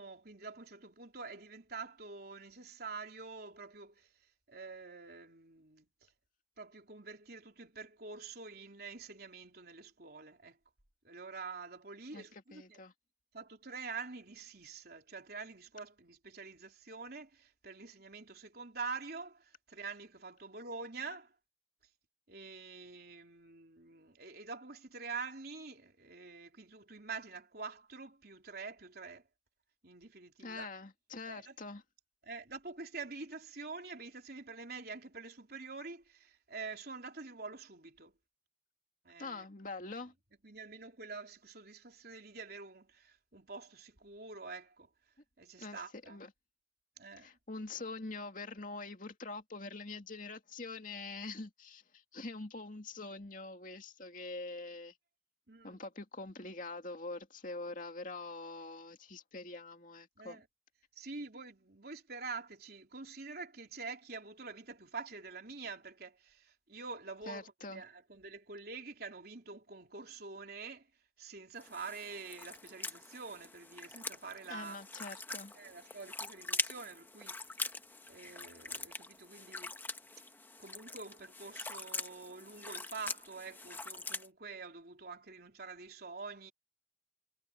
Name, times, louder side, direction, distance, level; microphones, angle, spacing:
voice 1, 0.0-4.1 4.5-6.1 6.6-10.6 11.0-12.8 13.3-21.3 22.3-29.2 29.8-30.7 31.3-31.5 32.3-38.1 39.0-39.5 40.4-44.9 45.4-46.2 47.0-47.3 55.5-55.8 60.2-60.5 60.9-70.9 71.2-74.8 75.6-77.4 78.1-79.7 80.6-86.5, right 4 dB, 60° right, 3.9 m, -46 dB
voice 2, 12.1-12.9 30.4-31.8 39.2-40.1 45.6-46.3 47.2-54.9 55.6-60.4 67.3-67.8 74.5-75.7, left 3 dB, 45° left, 2.4 m, -45 dB
sound 1, 71.6-84.3, left 3 dB, 10° left, 1.3 m, -43 dB
head